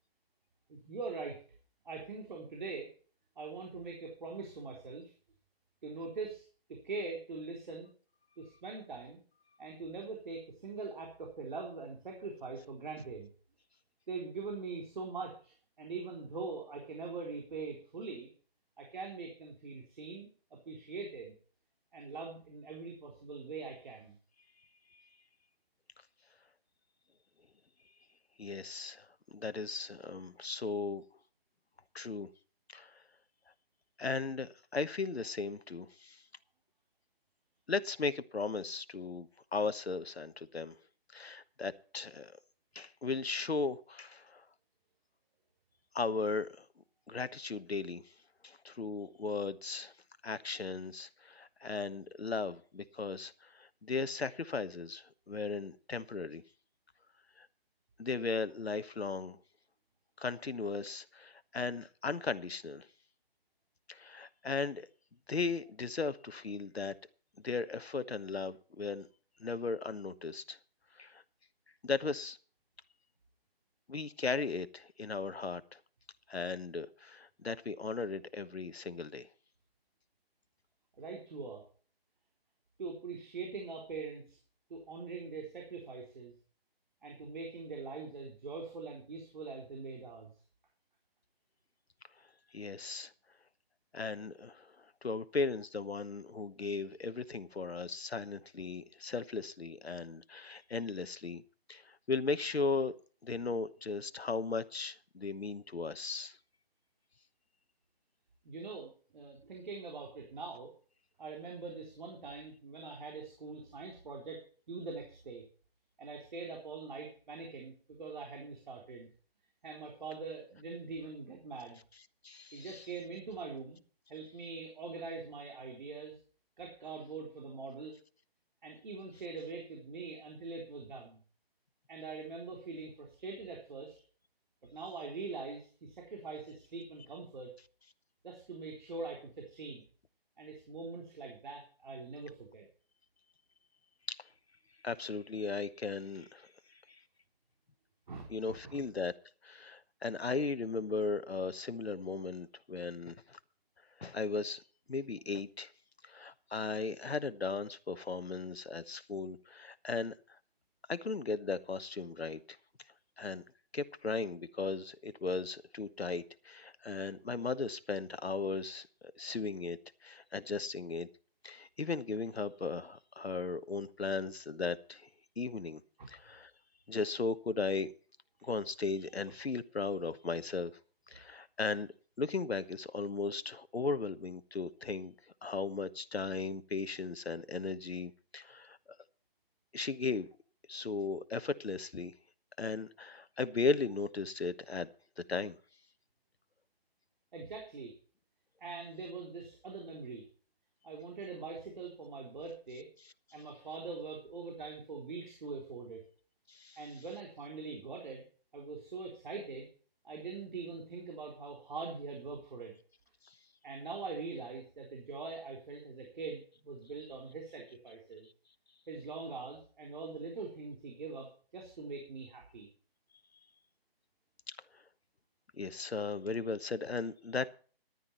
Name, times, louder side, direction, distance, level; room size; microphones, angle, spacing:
voice 1, 0.7-1.4 1.8-2.9 3.4-5.1 5.8-6.4 6.7-7.9 8.4-9.2 9.6-13.3 14.1-18.3 18.8-21.3 21.9-24.2 81.0-81.6 82.8-84.4 84.7-86.3 87.0-90.3 108.4-110.7 111.2-115.4 116.0-119.1 119.6-121.8 122.5-123.8 124.1-126.2 126.6-127.9 128.6-131.2 131.9-133.9 134.7-137.5 138.2-139.8 140.4-142.7 148.1-148.8 176.0-176.1 197.3-197.9 198.6-200.3 200.8-202.9 203.3-206.0 206.8-208.2 208.5-209.7 210.0-212.7 213.6-218.3 218.9-222.7, right 4 dB, 50° right, 3.8 m, -43 dB
voice 2, 28.4-31.0 31.9-32.3 32.7-33.0 34.0-36.2 37.7-40.7 41.1-42.3 42.7-44.4 45.9-46.7 47.1-48.0 48.4-49.9 50.2-56.4 57.4-57.5 58.0-59.4 60.2-62.9 63.9-64.9 65.3-66.9 67.4-69.1 69.4-70.6 71.0-71.2 71.8-72.4 73.9-75.8 76.3-79.3 92.5-93.1 93.9-94.7 95.0-101.4 101.7-102.9 103.2-106.4 122.2-122.9 144.1-144.2 144.8-146.5 146.9-147.0 148.3-149.1 149.4-153.4 154.0-154.6 154.9-155.7 156.0-160.1 160.9-162.6 163.2-163.4 163.7-171.1 171.4-175.1 175.4-175.8 176.1-176.5 176.9-177.9 178.4-180.7 181.1-181.9 182.2-185.1 185.4-188.8 189.7-190.3 190.7-192.1 192.6-194.9 195.3-195.6 206.5-206.8 224.5-224.6 225.5-227.5, left 4 dB, 85° left, 1.1 m, -36 dB
14.5 x 11.0 x 4.3 m
figure-of-eight pair, 155°, 31 cm